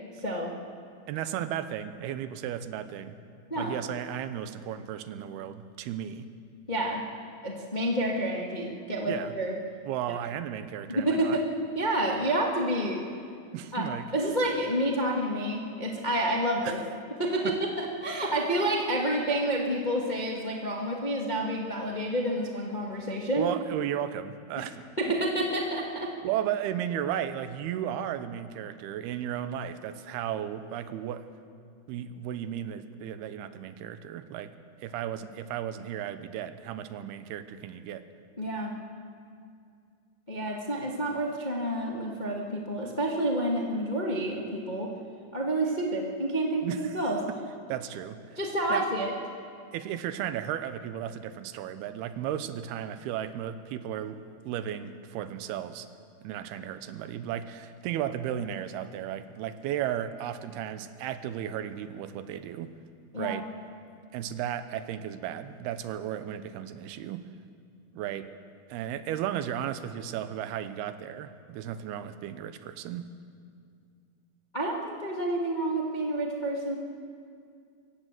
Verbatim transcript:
So. And that's not a bad thing. I hear people say that's a bad thing. No. But yes, I, I am the most important person in the world to me. Yeah, it's main character energy. Get with yeah. your. Well, yeah. I am the main character, am I not? Yeah, you have to be. Uh, like, this is like me talking to me. It's I, I love this. I feel like everything that people say is like wrong with me is now being validated in this one conversation. Well, oh, you're welcome. Uh, well, but I mean, you're right. Like, you are the main character in your own life. That's how. Like, what? What do you mean that that you're not the main character? Like, if I wasn't if I wasn't here, I'd be dead. How much more main character can you get? Yeah. Yeah, it's not it's not worth trying to live for other people, especially when the majority of people are really stupid and can't think for themselves. That's true. Just how like, I see it. If if you're trying to hurt other people, that's a different story. But like most of the time, I feel like most people are living for themselves and they're not trying to hurt somebody. Like, think about the billionaires out there. Like like they are oftentimes actively hurting people with what they do, right? Yeah. And so that, I think, is bad. That's where, where when it becomes an issue, right? And as long as you're honest with yourself about how you got there, there's nothing wrong with being a rich person. I don't think there's anything wrong with being a rich person.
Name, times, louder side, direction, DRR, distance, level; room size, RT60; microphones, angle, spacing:
voice 1, 0.1-0.5 3.5-3.8 6.7-7.0 7.4-9.5 10.1-10.2 10.9-11.4 11.7-13.0 13.7-13.9 14.1-16.8 17.2-23.4 24.6-24.7 25.0-26.1 38.4-38.7 40.3-44.9 45.3-47.2 48.4-49.1 63.1-63.4 74.5-76.7, right 1 dB, 30° left, -1 dB, 0.8 m, -29 dB
voice 2, 1.1-3.2 3.6-6.3 9.1-9.3 9.9-11.4 13.5-14.1 16.6-16.9 17.4-17.6 23.4-25.2 26.2-31.3 31.9-34.5 34.8-38.1 46.6-46.9 47.3-47.4 47.7-48.4 48.7-48.9 49.7-55.9 56.2-62.7 63.1-63.5 64.1-67.3 67.9-68.3 68.7-73.1, right 10 dB, 90° right, 11 dB, 2.9 m, -34 dB
24.0 x 16.5 x 7.7 m, 2.3 s
omnidirectional pair, 4.4 m